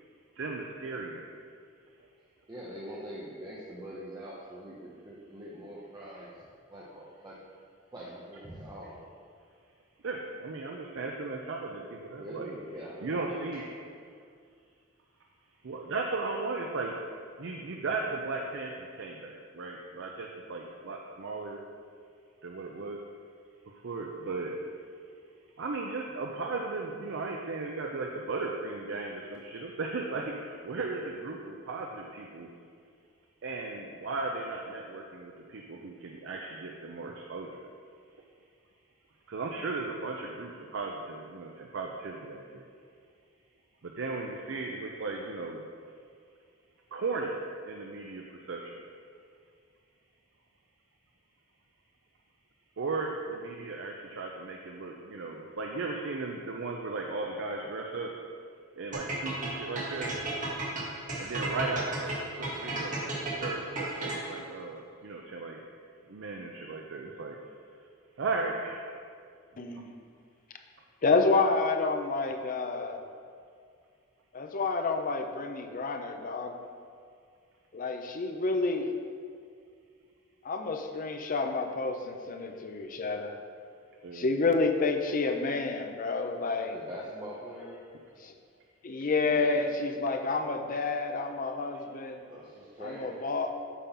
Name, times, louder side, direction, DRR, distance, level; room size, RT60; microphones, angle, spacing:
voice 1, 0.4-1.3 10.0-12.5 13.0-13.7 15.6-17.0 17.4-21.6 22.4-23.0 23.7-24.6 25.6-32.5 33.4-37.6 39.3-42.6 43.8-45.6 46.9-47.4 47.7-48.7 52.8-58.1 58.8-60.1 61.2-65.6 66.1-67.4 68.2-68.9 69.6-69.8 84.0-84.2 89.2-89.5 90.0-90.1, right 3 dB, 65° right, 0 dB, 0.5 m, -36 dB
voice 2, 2.5-6.3 6.7-7.4 7.9-9.1 12.2-13.8 86.7-87.8 92.3-93.3, equal, 20° right, -6 dB, 0.8 m, -43 dB
sound 1, 58.9-64.5, right 2 dB, 40° right, 1.4 m, -34 dB
voice 3, 69.6-69.9 71.0-73.0 74.3-76.6 77.7-78.9 80.4-83.4 84.1-86.7 88.2-88.3 88.8-92.3 92.8-93.5, left 3 dB, 40° left, 5 dB, 0.6 m, -29 dB
8.2 x 3.8 x 5.6 m, 2.2 s
head